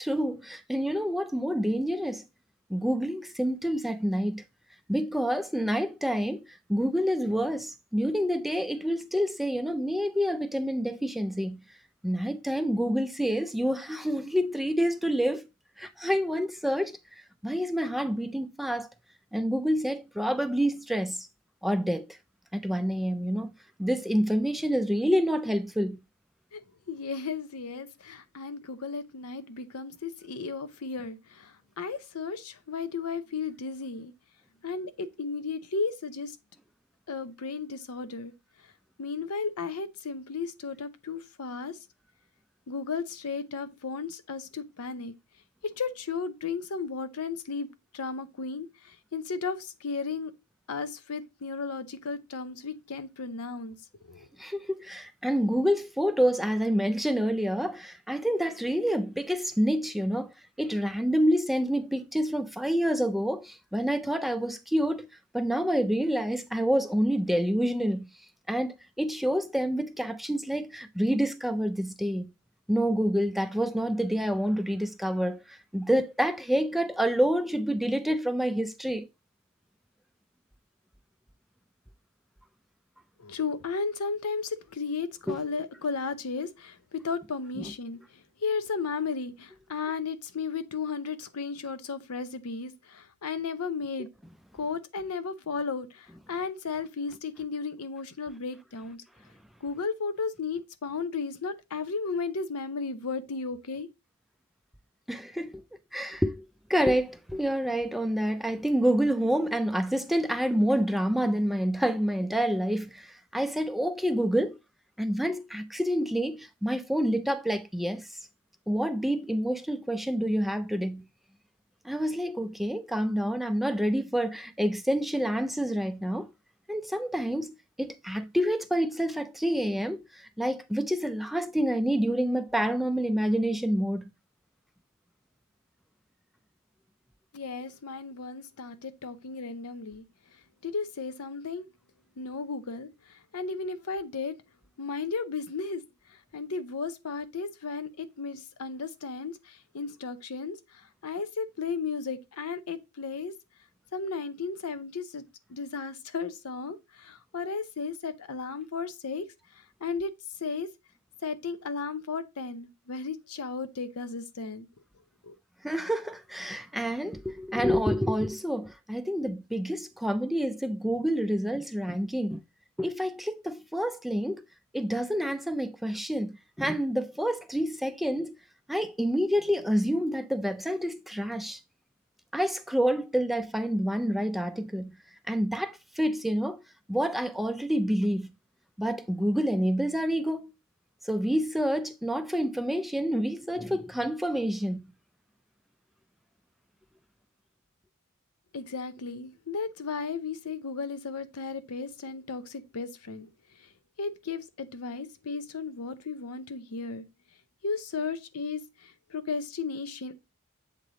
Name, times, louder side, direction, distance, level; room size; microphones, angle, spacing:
voice 1, 0.0-2.2 2.7-4.4 4.9-11.6 12.0-15.5 15.8-17.0 17.4-18.9 19.3-21.3 21.6-22.2 22.5-23.5 23.8-26.0 54.4-65.1 65.3-68.1 68.5-72.3 72.7-79.1 85.3-85.4 87.6-87.7 105.1-105.6 105.9-106.4 106.7-114.6 115.0-118.1 118.7-121.1 121.8-126.3 126.7-134.0 165.6-172.4 172.8-174.4 174.7-178.3 178.7-181.6 182.3-185.0 185.3-186.6 186.9-188.3 188.8-190.5 191.0-194.9, equal, ahead, 0.3 m, -28 dB
voice 2, 26.9-34.1 34.6-36.4 37.1-38.3 39.0-41.8 42.7-45.1 45.6-47.7 47.9-50.3 50.7-53.8 54.1-54.3 83.2-94.1 94.5-99.0 99.6-103.9 137.3-140.0 140.6-141.7 142.2-142.9 143.3-144.3 144.8-145.8 146.3-153.3 153.9-155.2 155.5-159.2 159.8-160.1 160.4-160.7 161.2-164.7 165.2-165.3 198.5-203.3 204.0-207.1 207.6-210.2, left 4 dB, 85° left, 0.7 m, -34 dB
7.5 x 3.3 x 3.9 m
head